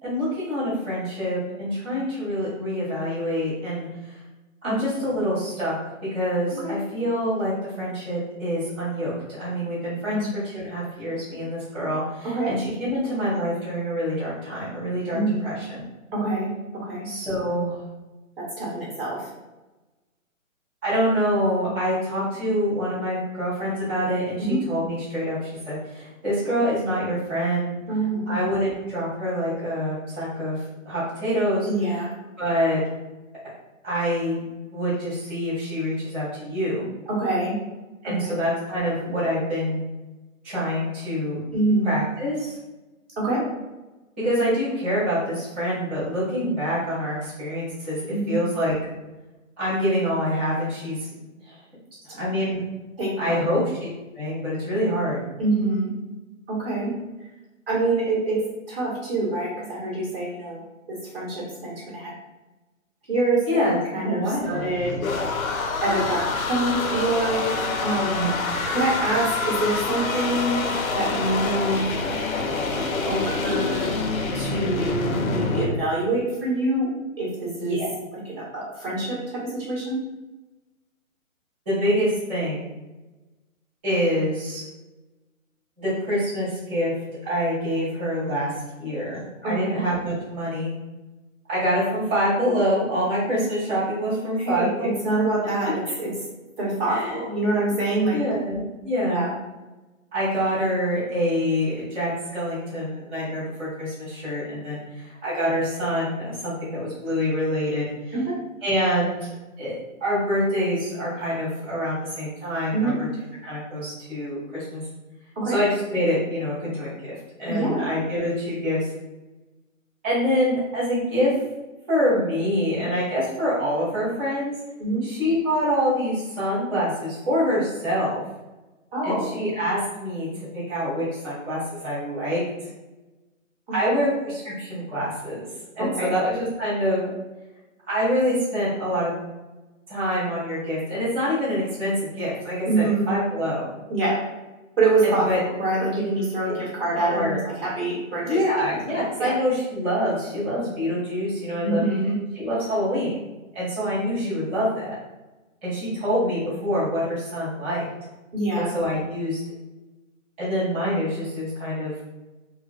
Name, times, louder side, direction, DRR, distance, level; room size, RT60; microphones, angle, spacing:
voice 1, 0.0-4.2 4.6-5.7 6.1-9.1 9.4-15.7 17.0-17.8 20.8-27.8 28.3-31.7 32.4-32.8 33.8-34.4 34.7-36.9 38.0-39.8 40.4-41.4 41.8-42.5 44.2-48.7 49.6-51.0 51.5-51.6 52.0-52.6 53.2-53.9 54.1-55.2 63.5-64.7 68.1-68.4 77.6-77.9 81.6-82.6 83.8-84.6 85.8-86.9 87.2-88.5 88.8-90.7 91.5-94.9 96.9-97.2 98.1-99.3 100.1-108.1 108.6-109.2 109.6-113.1 113.4-114.8 115.4-117.1 117.4-118.8 120.0-121.3 121.9-124.5 125.0-128.2 129.0-130.3 130.5-132.4 133.7-135.4 135.7-137.0 137.9-139.1 139.9-143.6 145.0-145.4 147.0-147.4 148.2-151.8 152.3-153.1 153.5-154.9 155.6-157.8 158.5-159.4 160.4-161.9, equal, 10° right, -20 dB, 1.0 m, -26 dB
voice 2, 15.1-15.5 16.1-16.5 16.8-17.1 18.4-19.2 24.4-24.6 27.9-28.3 31.7-32.1 37.1-37.6 38.0-38.3 41.5-41.9 43.2-43.4 48.1-48.4 53.0-53.4 55.4-55.9 56.5-56.9 57.7-58.4 58.7-60.6 60.9-62.1 63.1-63.6 63.9-65.0 65.8-67.5 67.8-68.2 68.7-70.6 70.9-71.8 73.0-73.9 74.3-77.8 78.4-80.0 89.4-89.8 94.4-94.7 95.0-96.1 96.6-98.2 99.1-99.3 108.1-108.4 112.7-112.9 115.4-115.6 117.5-117.8 124.8-125.0 128.9-129.3 133.7-133.8 135.8-136.1 142.7-143.1 143.9-144.2 144.8-145.3 145.6-148.4 149.2-149.3 151.6-152.2 158.3-158.7, right 2 dB, 45° right, -6 dB, 1.5 m, -25 dB
sound 1, 64.4-75.7, left 3 dB, 90° left, 0.7 m, -26 dB
3.5 x 3.2 x 2.2 m, 1.1 s
hypercardioid pair, 180°, 41 cm